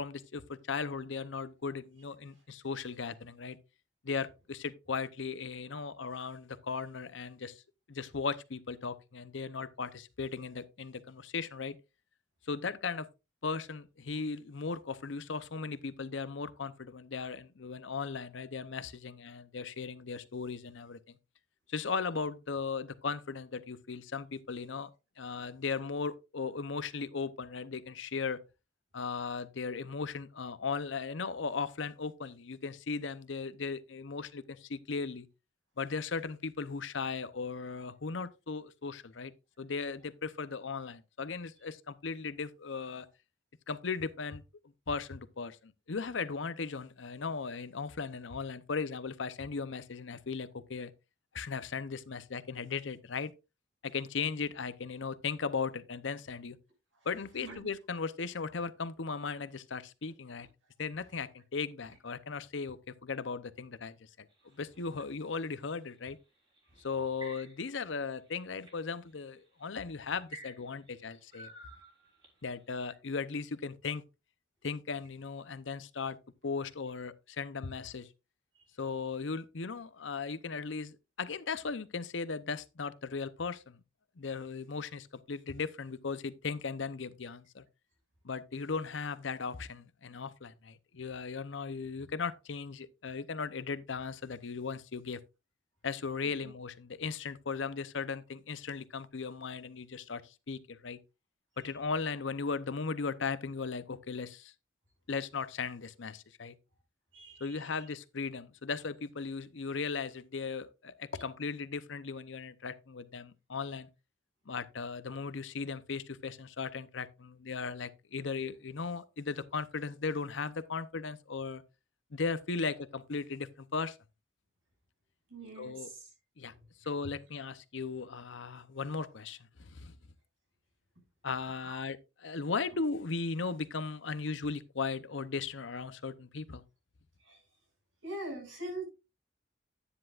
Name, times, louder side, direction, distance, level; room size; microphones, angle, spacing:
voice 1, 0.0-3.6 4.0-7.6 7.9-11.7 12.5-13.1 13.4-21.0 21.7-24.9 25.2-28.4 28.9-35.3 35.8-39.3 39.6-43.1 43.7-44.4 44.9-50.9 51.3-53.3 53.8-56.6 57.0-60.5 60.8-62.8 63.0-64.0 64.6-66.2 66.8-71.5 72.4-74.0 74.6-76.2 76.4-78.1 78.8-83.8 84.2-87.6 88.2-95.2 95.8-101.0 101.6-104.5 105.1-106.5 107.4-113.9 114.5-121.6 122.1-124.0 125.6-125.9 126.4-126.5 126.9-130.0 131.2-132.0 132.2-136.6, left 5 dB, 70° left, 0.7 m, -37 dB
voice 2, 57.4-57.7 66.7-66.8 78.5-78.6 96.2-96.5 101.6-101.8 107.1-107.9 111.2-111.3 122.6-122.7 125.3-126.1 126.5-126.6 131.6-131.8 137.2-137.4 138.0-138.8, right 1 dB, 90° right, 6.8 m, -44 dB
sound 1, 64.3-65.6 66.6-67.8 68.3-68.8 69.5-69.6 70.3-72.5, right 1 dB, 25° right, 3.3 m, -50 dB
10.0 x 9.7 x 2.4 m
head